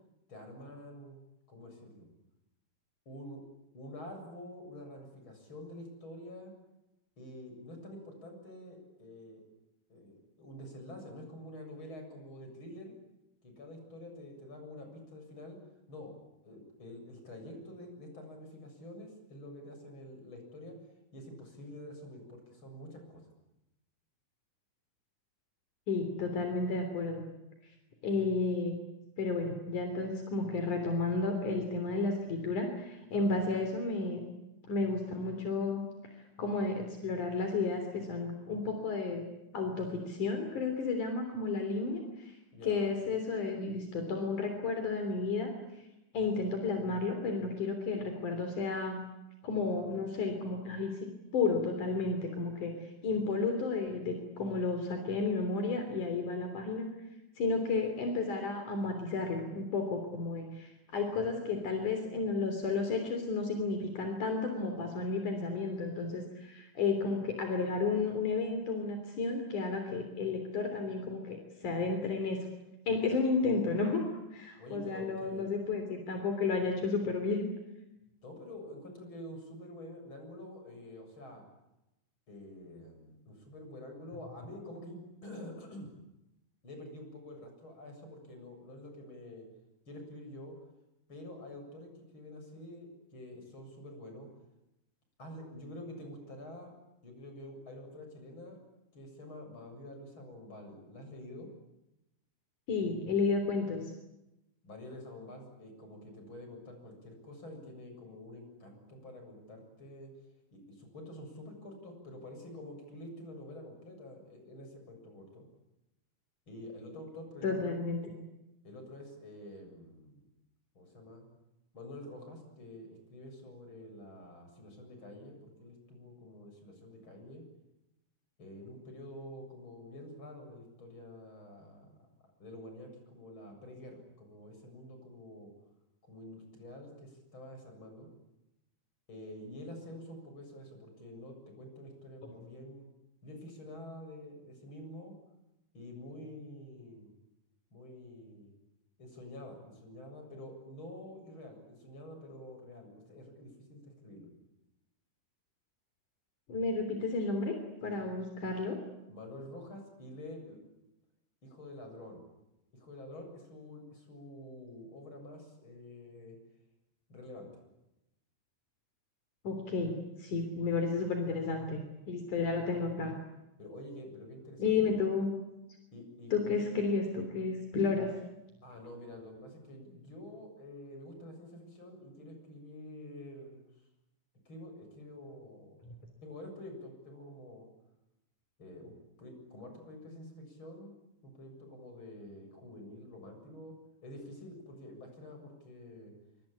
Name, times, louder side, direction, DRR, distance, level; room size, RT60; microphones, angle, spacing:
voice 1, 0.3-1.2 1.5-2.1 3.1-3.4 3.7-6.5 7.2-9.4 9.9-12.9 13.4-15.6 15.9-16.2 16.4-20.8 21.1-23.2 33.1-33.4 42.5-42.9 74.6-75.5 78.2-81.4 82.3-85.9 86.6-89.5 89.9-90.5 91.1-94.3 95.2-96.7 97.0-98.6 98.9-101.5 104.6-110.1 110.5-115.4 116.5-117.8 118.6-120.3 120.7-121.2 121.7-127.4 128.4-131.9 132.4-135.5 136.0-138.1 139.1-142.9 143.2-145.1 145.7-147.1 147.7-148.5 149.0-154.3 159.1-160.7 161.4-162.2 162.7-166.4 167.1-167.5 173.6-175.0 175.9-176.7 178.6-183.6 184.5-185.8 186.2-187.7 188.6-190.9 191.2-193.7 194.0-196.1, left 1 dB, 40° left, 4 dB, 8.3 m, -48 dB
voice 2, 25.9-27.3 28.0-28.7 29.2-34.2 34.7-35.8 36.4-39.2 39.5-42.3 42.6-45.5 46.1-49.0 49.4-50.9 51.3-52.7 53.0-56.9 57.4-72.4 72.9-74.0 74.3-77.5 102.7-103.9 117.4-118.1 156.5-157.5 157.8-158.8 169.4-169.9 170.2-173.1 174.6-175.3 176.3-178.1, left 4 dB, 75° left, 5 dB, 4.8 m, -32 dB
27.5 x 24.5 x 8.7 m, 0.92 s
omnidirectional pair, 3.6 m